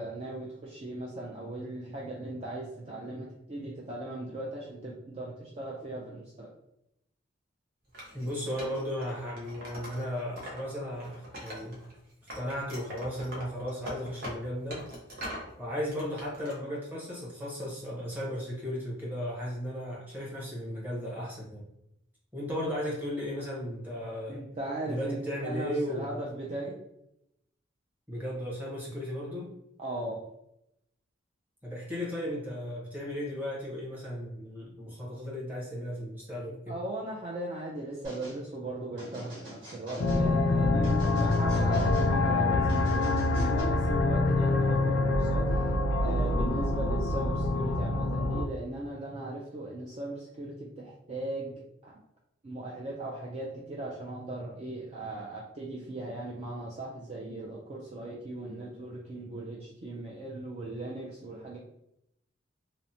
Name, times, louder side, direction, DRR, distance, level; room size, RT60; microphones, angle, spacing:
voice 1, 0.0-6.5 24.3-26.8 29.8-30.2 36.7-45.5 46.0-51.5 51.8-51.9 52.4-61.6, right 2 dB, 35° right, -4 dB, 0.4 m, -38 dB
Wood, 7.9-10.6 10.9-12.0 12.3-15.5 15.9-16.6, equal, 50° right, 0.8 m, -42 dB
voice 2, 8.1-11.8 12.4-14.8 15.6-21.6 22.3-24.4 24.8-26.1 28.1-29.5 31.6-36.7, equal, 10° right, -5 dB, 0.9 m, -35 dB
sound 1, 38.0-38.4 39.0-40.2 40.8-42.1 42.7-43.6, equal, 70° right, 1.4 m, -45 dB
sound 2, 40.0-48.5, left 2 dB, 60° left, 0.3 m, -26 dB
2.8 x 2.0 x 2.7 m, 0.81 s
head